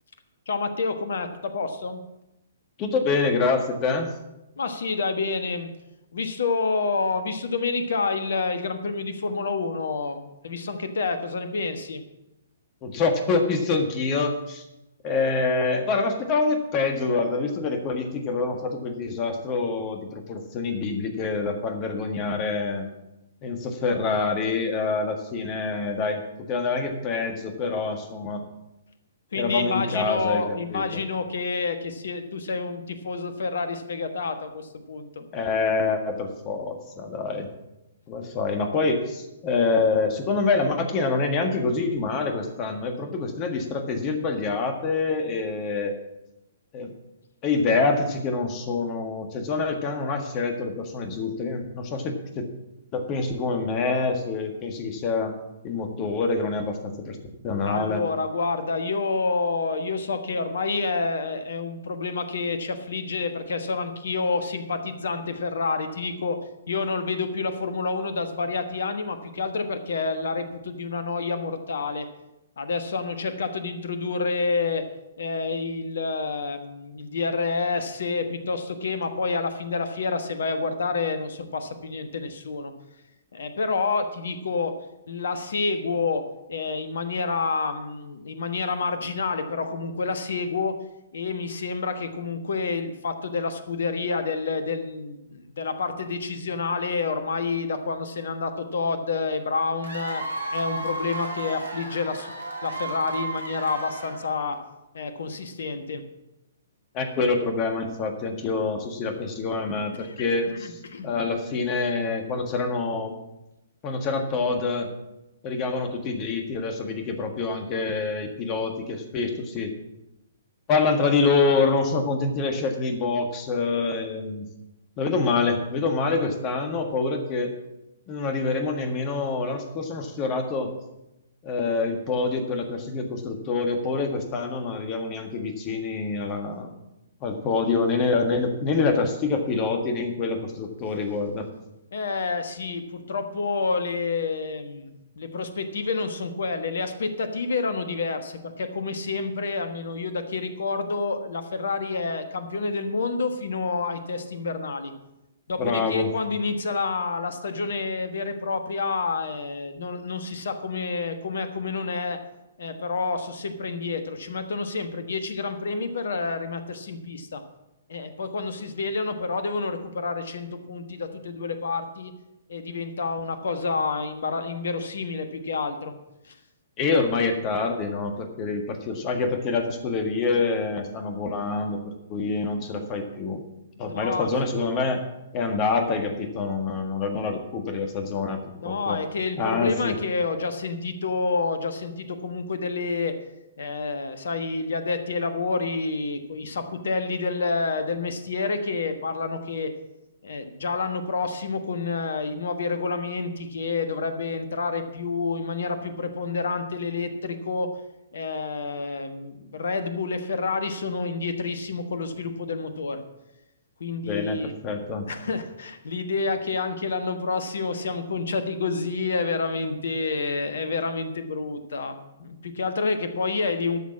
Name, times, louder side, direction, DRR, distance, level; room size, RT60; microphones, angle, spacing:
voice 1, 0.5-2.0 4.6-5.7 6.1-12.0 29.3-35.2 57.7-66.4 66.7-72.1 72.6-74.8 75.2-82.7 83.3-84.7 85.1-90.8 91.1-100.2 100.5-102.3 102.6-104.6 104.9-106.0 110.0-110.1 110.5-111.1 141.9-154.9 155.5-162.2 162.6-167.4 167.9-172.1 172.5-175.9 183.9-184.3 188.6-193.2 193.6-199.7 200.2-207.7 208.1-213.0 213.8-214.5 215.1-223.8, left 4 dB, 60° left, 9 dB, 1.3 m, -28 dB
voice 2, 2.8-4.1 12.8-14.6 15.0-22.9 23.4-28.4 29.3-31.0 35.3-37.5 38.1-45.9 46.7-46.9 47.4-52.5 52.9-55.4 55.6-58.0 106.9-113.2 113.8-114.9 115.4-119.8 120.7-124.5 125.0-127.5 128.1-130.7 131.4-136.7 137.2-141.5 155.6-156.1 176.8-183.4 183.8-185.0 185.3-189.0 189.4-190.0 214.0-214.4 214.6-215.1, left 4 dB, 30° left, 5 dB, 1.6 m, -26 dB
Cheering / Applause / Crowd, 99.8-104.5, right 2 dB, 75° right, 2.5 m, -33 dB
12.5 x 6.3 x 7.3 m, 0.93 s
figure-of-eight pair, 120°, 0 cm